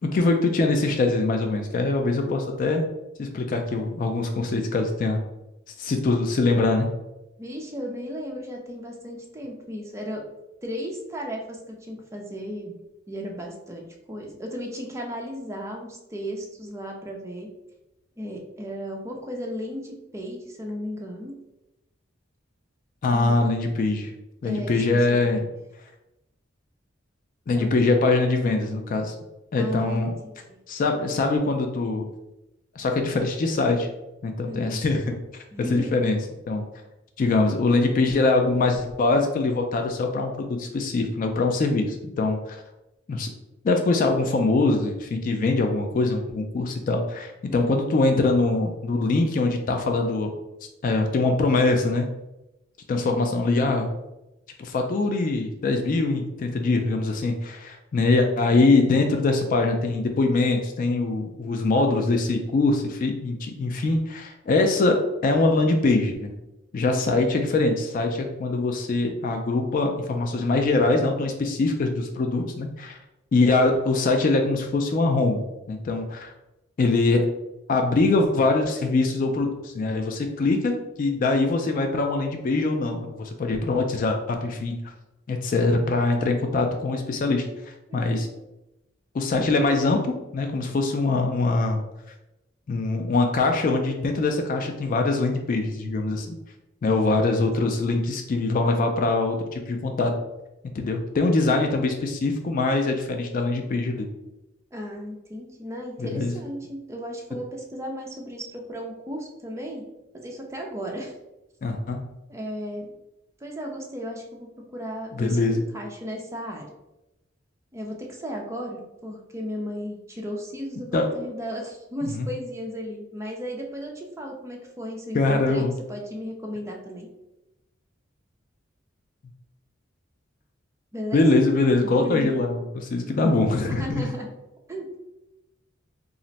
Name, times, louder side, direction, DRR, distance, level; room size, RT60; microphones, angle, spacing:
voice 1, 0.0-2.9 3.2-5.2 5.8-6.9 23.0-24.1 24.4-25.4 27.5-29.1 29.5-30.1 30.7-32.1 32.8-33.9 34.2-35.0 35.7-36.2 36.5-36.6 37.2-42.6 43.1-43.3 43.6-50.3 50.8-52.1 52.9-53.9 54.6-66.3 66.7-73.0 73.3-76.3 76.8-77.3 77.7-84.8 85.3-87.4 87.9-88.3 89.1-91.8 92.7-96.4 96.8-100.1 100.7-104.1 106.0-106.4 111.6-112.0 115.1-115.6 120.9-121.1 122.1-122.3 125.1-125.7 131.1-132.6 132.9-134.1, left 3 dB, 45° left, 4 dB, 0.3 m, -23 dB
voice 2, 7.4-10.2 10.6-12.7 13.1-17.5 18.2-21.3 23.0-23.5 24.4-25.2 27.5-27.9 29.6-30.6 34.4-34.8 35.5-36.0 47.5-47.7 53.0-53.3 66.8-67.3 87.9-88.3 104.7-109.8 110.2-111.1 112.3-113.0 113.4-116.6 117.7-127.1 130.9-131.2 131.8-132.4 133.7-134.3 134.7-135.0, equal, 15° right, 0 dB, 0.5 m, -35 dB
2.5 x 2.1 x 3.9 m, 0.94 s
head